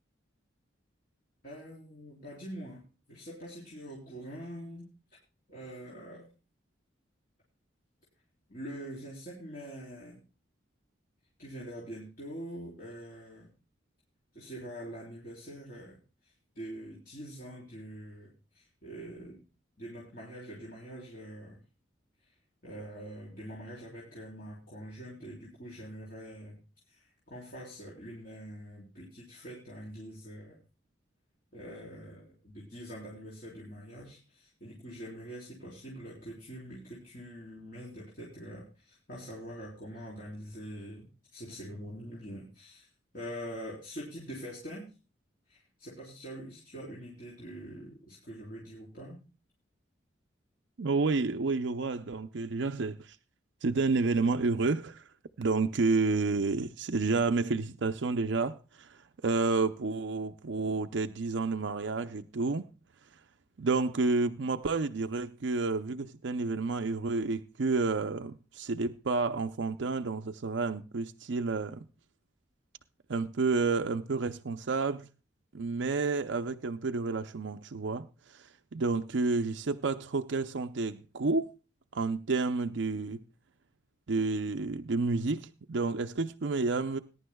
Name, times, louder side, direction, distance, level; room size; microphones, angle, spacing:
voice 1, 1.4-2.8 3.1-4.9 5.5-6.3 8.5-10.2 11.4-13.5 14.3-19.4 19.8-21.6 22.3-22.4 22.6-26.6 26.9-30.6 31.5-42.9 43.1-44.9 45.5-49.2, equal, 45° left, 4.0 m, -44 dB
voice 2, 50.8-53.2 53.6-55.0 55.4-62.7 63.6-71.9 73.1-75.1 75.5-81.5 81.9-83.2 84.1-87.0, right 3 dB, 70° right, 0.6 m, -30 dB
21.0 x 10.5 x 2.3 m
head